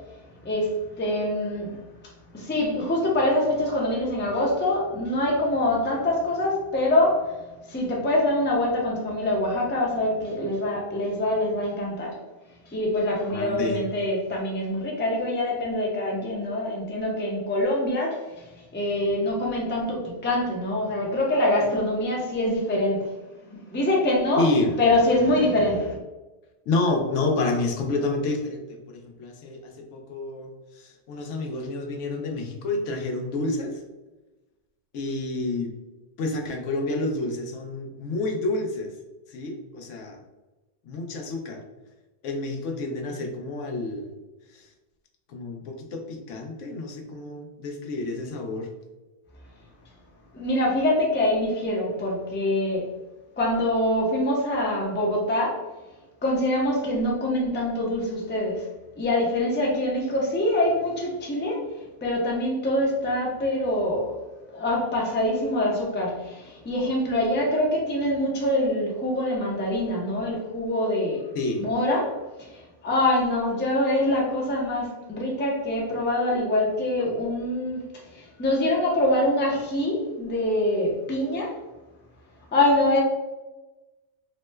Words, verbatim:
Este, sí, justo para esas fechas cuando vienes en agosto, no hay como tantas cosas, pero si te puedes dar una vuelta con tu familia a Oaxaca, vas a ver que les va, les va, les va a encantar. Y pues la comida Ande. obviamente también es muy rica, digo, ya depende de cada quien, ¿no? Entiendo que en Colombia eh, no comen tanto picante, ¿no? O sea, creo que la gastronomía sí es diferente. Dicen que no, Y pero sí es muy diferente. no, no, para mí es completamente diferente. Por ejemplo, hace, hace poco unos amigos míos vinieron de México y trajeron dulces. Y pues acá en Colombia los dulces son muy dulces, ¿sí? O sea, mucha azúcar. En México tienden a ser como al, como un poquito picante, no sé cómo describir ese sabor. Mira, fíjate que ahí difiero, porque cuando fuimos a Bogotá, consideramos que no comen tanto dulce ustedes. Y a diferencia de aquí en México, sí, hay mucho chile, pero también todo está, pero ah, pasadísimo de azúcar. Y ejemplo, allá creo que tienen mucho el jugo de mandarina, ¿no? El jugo de Sí, mora. Ay, no, yo es la cosa más rica que he probado, al igual que un... Nos dieron a probar un ají de piña. Ay, no, es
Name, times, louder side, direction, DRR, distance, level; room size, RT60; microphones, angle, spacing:
voice 1, 0.4-1.8 2.3-7.3 7.7-12.1 12.7-18.4 18.7-23.1 23.5-24.4 24.8-25.9 50.3-52.9 53.4-55.6 56.2-58.7 59.0-61.6 62.0-64.2 64.5-71.2 71.6-77.8 78.1-81.6 82.5-83.0, left 1 dB, 15° left, -2 dB, 0.3 m, -24 dB
voice 2, 13.3-13.8 24.4-24.7 26.7-33.8 34.9-35.7 36.2-38.9 39.3-40.2 40.9-41.6 42.2-44.1 44.5-44.7 45.3-48.7 71.3-71.7, left 2 dB, 85° left, 3 dB, 0.9 m, -29 dB
2.9 x 2.1 x 3.2 m, 1.1 s
omnidirectional pair, 1.2 m